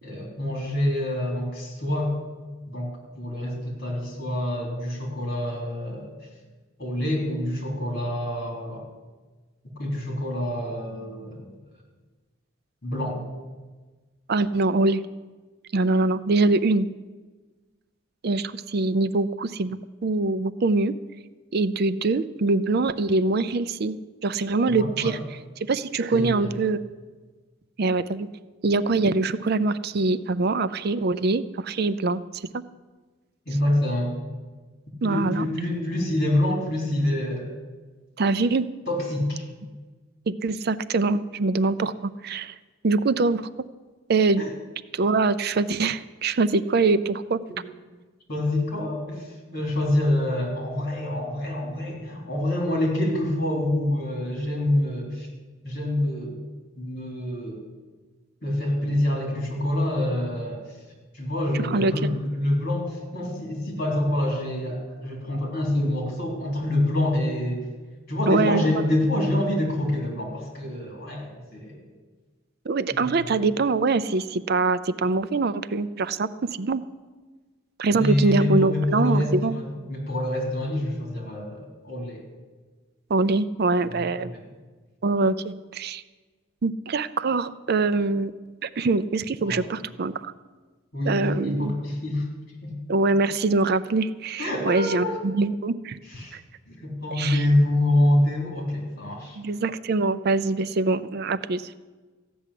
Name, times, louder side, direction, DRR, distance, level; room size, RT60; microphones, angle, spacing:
voice 1, 0.0-2.1 2.7-6.1 6.8-8.9 9.8-11.5 12.8-13.2 24.7-25.2 26.1-26.5 33.5-34.1 35.0-37.5 38.9-39.5 44.4-44.5 47.5-47.6 48.3-55.3 55.6-56.4 56.8-57.6 58.4-60.6 61.1-67.7 68.1-71.9 72.9-73.2 77.9-82.2 83.9-84.4 89.4-89.6 90.9-92.3 92.6-92.8 94.4-95.2 96.1-96.4 96.7-99.4, left 1 dB, 45° left, 0 dB, 3.6 m, -26 dB
voice 2, 14.3-15.0 15.7-16.9 18.2-20.9 21.5-23.9 24.2-25.2 25.7-26.8 27.8-28.3 28.6-32.5 35.0-35.5 38.2-38.7 40.3-42.5 42.8-43.4 44.1-44.4 44.9-47.4 61.7-62.2 68.3-68.7 72.7-76.3 76.6-76.8 77.8-79.5 83.1-84.3 85.0-86.0 86.6-88.3 88.6-90.3 91.1-91.7 92.9-96.0 96.3-96.4 97.2-97.4 99.4-101.7, right 3 dB, 50° right, 14 dB, 0.5 m, -23 dB
14.5 x 6.3 x 10.0 m, 1.3 s
head